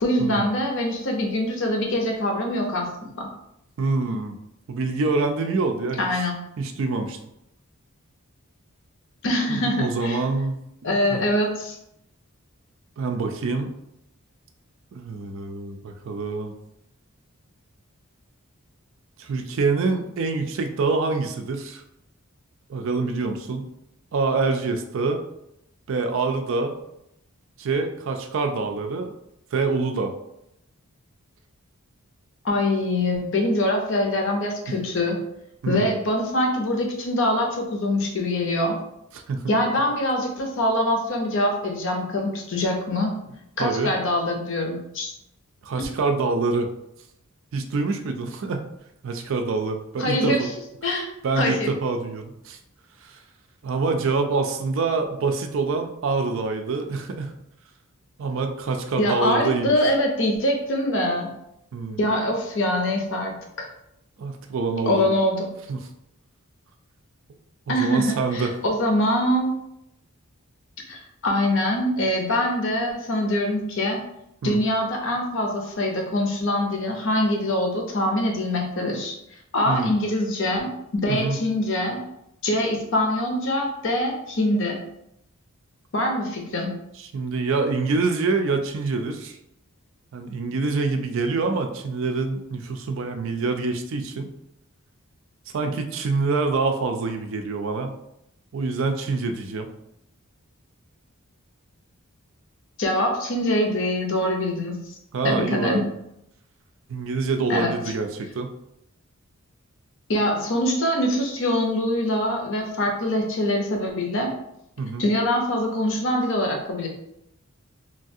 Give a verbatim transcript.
Bu yüzden Hmm. de Venüs'te bir gündüz ya da bir gece kavramı yok aslında. Hmm. Bu bilgiyi öğrendiğim iyi oldu ya. Hiç, Aynen. hiç duymamıştım. O zaman Ee, evet. ben bakayım. Ee, bakalım. Türkiye'nin en yüksek dağı hangisidir? Bakalım biliyor musun? A. Erciyes Dağı, B. Ağrı Dağı, C. Kaçkar Dağları, D. Uludağ. Ay, benim coğrafyayla aram biraz kötü. Ve Hmm. bana sanki buradaki tüm dağlar çok uzunmuş gibi geliyor. Yani ben birazcık da sallamasyon bir cevap vereceğim. Bakalım tutacak mı? Tabii. Kaçkar Dağları diyorum. Kaçkar Dağları. Hiç duymuş muydun? Kaçkar Dağları. Ben ilk Hayır. defa. Ben de ilk Hayır. defa duyuyorum. Ama cevap aslında basit olan Ağrı Dağı'ydı. Ama Kaçkar Ya Dağları da Ağrı iyiymiş. evet diyecektim de. Hmm. Ya of ya neyse artık. Artık olan Olan oldu. oldu. O zaman sen de. O zaman aynen. Ee, ben de sana diyorum ki Hmm. dünyada en fazla sayıda konuşulan dilin hangi dil olduğu tahmin edilmektedir. A. Hmm. İngilizce, Hı B. hı. Çince, C. İspanyolca, D. Hindi. Var mı fikrin? Şimdi ya İngilizce ya Çincedir. Yani İngilizce gibi geliyor ama Çinlilerin nüfusu bayağı milyar geçtiği için sanki Çinliler daha fazla gibi geliyor bana. O yüzden Çince diyeceğim. Cevap Çinceydi. Doğru bildiniz. Ha Tebrik iyi bari. ederim. İngilizce de olabilirdi Evet. gerçekten. Ya sonuçta nüfus yoğunluğuyla ve farklı lehçeleri sebebiyle Hı hı. dünyadan fazla konuşulan dil olarak kabul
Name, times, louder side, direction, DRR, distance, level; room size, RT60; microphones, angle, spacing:
voice 1, 0.0-3.3 6.0-6.4 9.2-10.2 10.8-11.8 32.4-35.2 35.7-38.8 39.5-43.1 43.6-45.1 50.0-50.4 50.8-51.1 51.4-51.7 59.0-61.3 62.0-63.7 64.9-65.5 67.7-69.5 70.9-74.0 74.4-79.1 79.5-82.0 82.4-84.8 85.9-86.7 102.8-104.8 105.2-105.8 107.5-107.7 110.1-114.3 115.0-116.9, left 1 dB, 55° left, 2 dB, 0.6 m, -24 dB
voice 2, 3.8-4.4 4.7-6.2 6.6-7.2 9.5-10.6 11.1-11.2 13.0-13.8 14.9-16.5 19.2-21.8 22.7-23.7 24.1-25.2 25.9-26.7 27.6-29.1 29.5-30.1 34.7-34.8 35.6-35.9 39.1-39.5 43.6-43.9 45.6-46.7 47.5-48.7 49.0-50.5 51.2-52.6 53.0-53.2 53.6-57.3 58.2-59.8 61.7-62.0 64.2-65.0 65.7-65.9 67.7-68.5 74.4-74.6 79.7-79.9 81.1-81.4 87.0-89.4 90.1-94.3 95.5-97.9 98.5-99.7 105.1-105.8 106.9-108.5 114.8-115.0, right 3 dB, 60° right, 5 dB, 0.4 m, -26 dB
3.3 x 2.4 x 2.6 m, 0.80 s
head